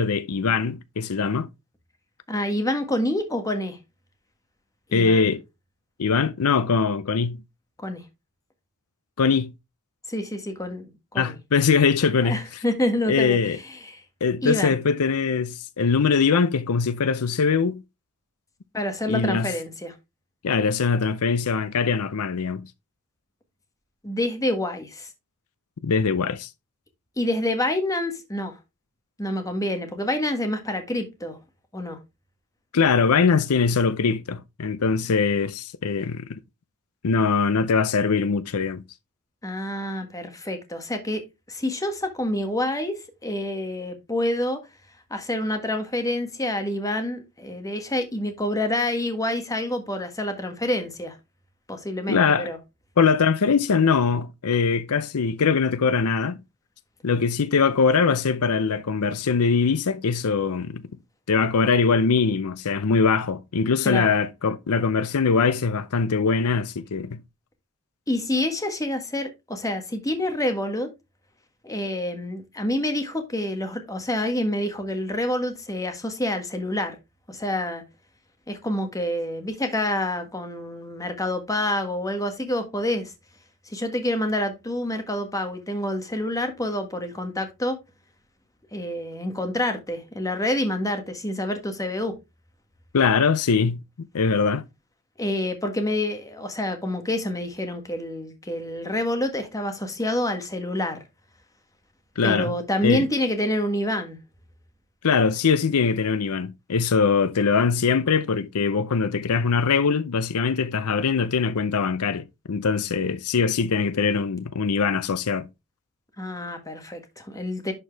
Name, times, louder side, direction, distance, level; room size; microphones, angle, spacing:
voice 1, 0.0-1.5 4.9-5.4 6.0-7.4 9.2-9.5 11.2-12.4 13.1-13.6 14.2-17.8 19.1-19.5 20.4-22.7 25.8-26.5 32.7-36.4 37.0-38.8 52.1-52.5 53.0-56.4 57.0-60.8 61.3-67.2 92.9-94.6 102.2-102.6 102.8-103.1 105.0-115.5, left 5 dB, 85° left, 0.6 m, -22 dB
voice 2, 2.3-3.8 4.9-5.3 7.8-8.0 10.1-11.4 12.2-14.0 14.4-14.8 18.7-19.9 24.0-25.1 27.2-28.6 29.2-31.4 31.7-32.0 39.4-44.6 45.1-51.2 51.7-52.6 63.8-64.1 68.1-70.9 71.6-77.0 77.3-77.8 78.5-83.1 83.6-87.8 88.7-92.1 95.2-101.0 102.2-104.2 116.2-117.7, left 1 dB, 15° left, 1.5 m, -27 dB
11.0 x 4.6 x 3.3 m
head